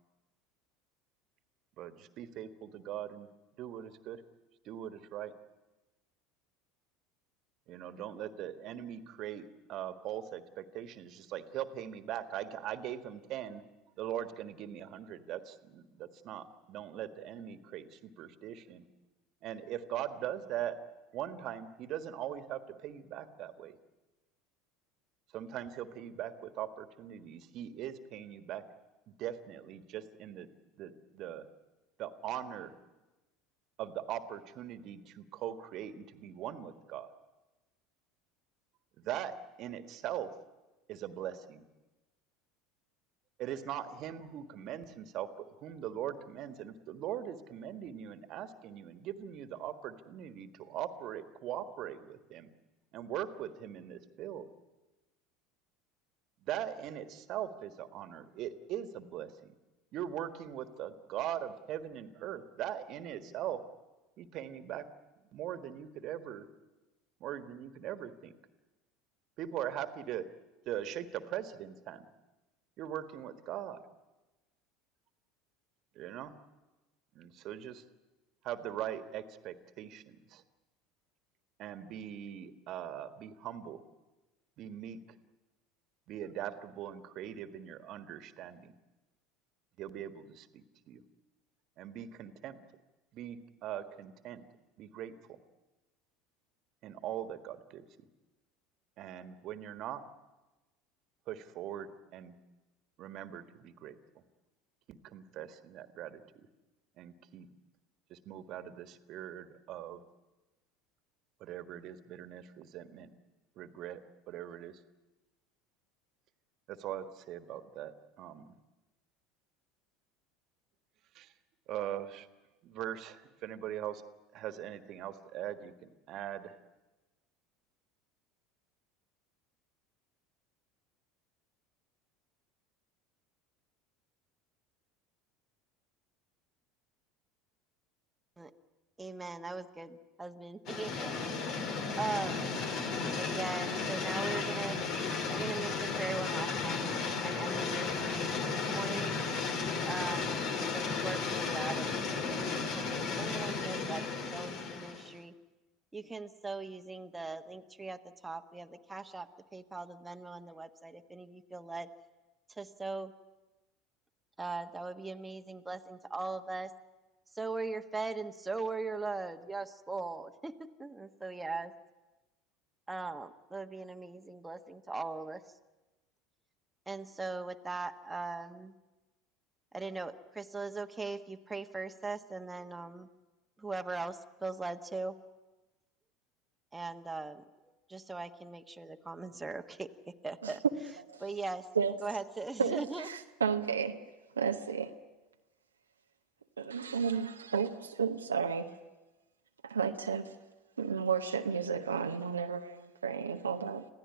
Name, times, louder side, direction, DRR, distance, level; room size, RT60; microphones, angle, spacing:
voice 1, 1.8-3.3 3.6-4.2 4.6-5.3 7.7-13.6 14.0-18.8 19.4-20.8 21.1-23.8 25.3-28.6 29.1-30.5 30.8-31.4 32.0-32.7 33.8-37.1 39.0-40.3 40.9-41.7 43.4-52.5 52.9-54.5 56.4-59.5 59.9-63.6 64.2-64.9 65.3-66.5 67.2-68.3 69.4-70.3 70.6-72.1 72.8-73.8 75.9-76.3 77.1-77.8 78.4-80.4 81.6-83.8 84.6-85.0 86.1-88.7 89.8-91.0 91.8-92.6 93.1-94.4 94.8-95.4 96.8-97.8 99.0-100.0 101.3-102.4 103.0-104.0 104.9-106.5 107.0-107.5 108.1-110.0 111.4-113.1 113.5-114.8 116.7-118.5 121.1-121.3 121.7-122.3 122.6-124.0 124.3-126.6, right 11 dB, 50° right, 10 dB, 1.6 m, -41 dB
voice 2, 139.0-141.1 142.0-142.5 143.2-144.8 145.3-149.1 149.8-155.3 155.9-159.3 159.5-161.9 162.6-163.1 164.4-166.7 167.3-171.7 172.9-175.4 176.9-178.7 179.7-183.1 183.6-185.1 186.7-187.4 187.9-189.9 190.2-190.6 191.2-191.7 192.0-193.1, right 3 dB, 15° right, 5 dB, 1.3 m, -40 dB
sound 1, 140.7-155.1, left 4 dB, 55° left, 2.5 m, -34 dB
voice 3, 192.6-194.0 194.4-194.9 196.6-198.7 199.6-200.3 200.8-203.9, right 6 dB, 90° right, 6 dB, 0.8 m, -32 dB
26.5 x 16.0 x 9.8 m, 1.1 s
hypercardioid pair, 75°, 0 cm